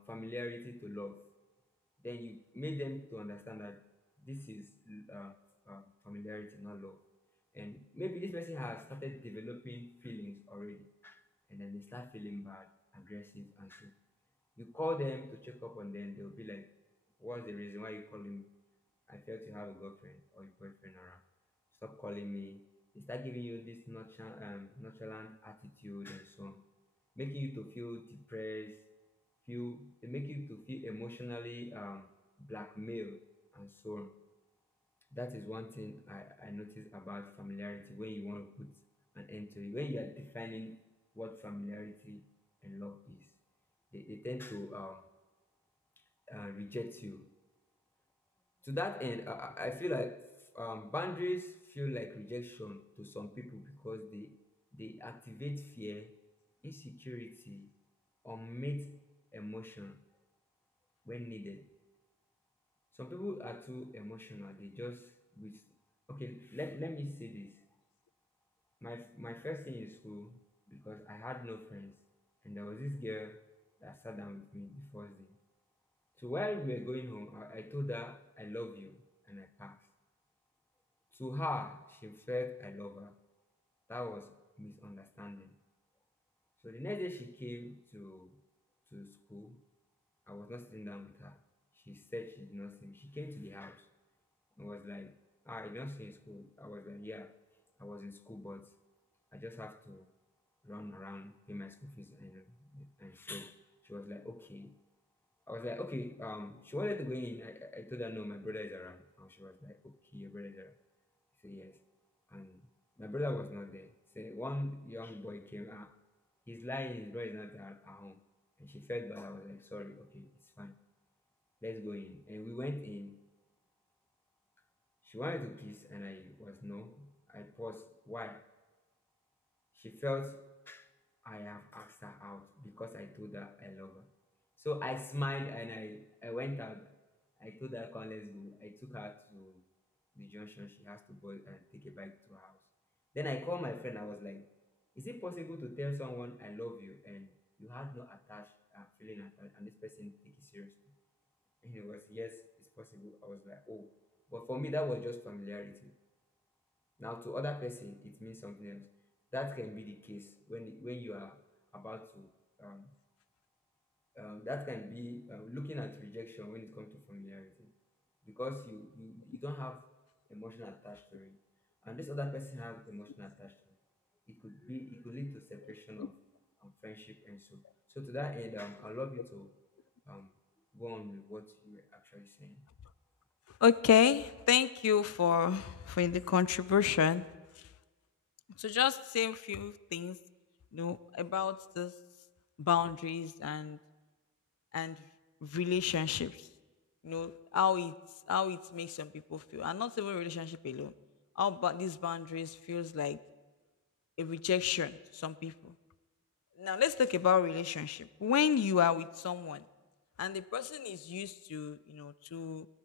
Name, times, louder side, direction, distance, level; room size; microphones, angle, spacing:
voice 1, 0.0-1.3 2.0-3.8 4.2-5.4 5.7-7.0 7.5-11.2 11.5-14.0 14.6-16.7 17.2-18.5 19.1-21.2 21.8-22.7 22.9-26.6 27.2-28.8 29.5-32.1 32.4-33.3 33.5-34.1 35.1-38.8 39.1-40.8 41.1-42.3 42.6-43.3 43.9-45.1 46.3-47.3 48.6-54.4 54.7-56.2 56.6-57.7 58.2-59.0 59.3-60.0 61.1-61.7 62.9-65.6 66.1-67.6 68.8-70.4 70.7-72.0 72.4-73.4 73.8-75.4 76.2-79.8 81.1-83.2 83.9-85.6 86.6-88.4 88.9-89.6 90.3-91.4 91.8-93.9 94.6-95.2 95.5-97.4 97.8-98.7 99.3-100.1 100.6-103.6 103.8-104.8 105.5-110.7 111.4-111.8 112.3-112.6 113.0-116.0 116.5-118.2 118.6-120.8 121.6-123.2 125.0-128.4 129.8-130.9 131.2-134.1 134.6-136.9 137.4-139.6 140.2-142.6 143.1-144.5 145.0-150.7 151.6-153.9 154.3-156.0 157.0-158.9 159.3-161.4 161.7-162.3 162.6-162.9 164.2-167.7 168.2-169.9 170.3-171.4 171.8-173.6 174.3-176.1 176.6-177.6 177.9-179.6 180.1-180.3 180.7-182.7, left 1 dB, 10° left, 0.4 m, -43 dB
voice 2, 183.6-187.3 188.6-190.2 190.7-191.9 192.6-193.8 194.7-195.0 195.4-196.4 197.0-197.9 198.3-200.9 201.4-203.2 204.2-205.7 206.6-209.6 210.2-212.7, left 8 dB, 75° left, 0.4 m, -31 dB
23.0 x 18.5 x 3.0 m
head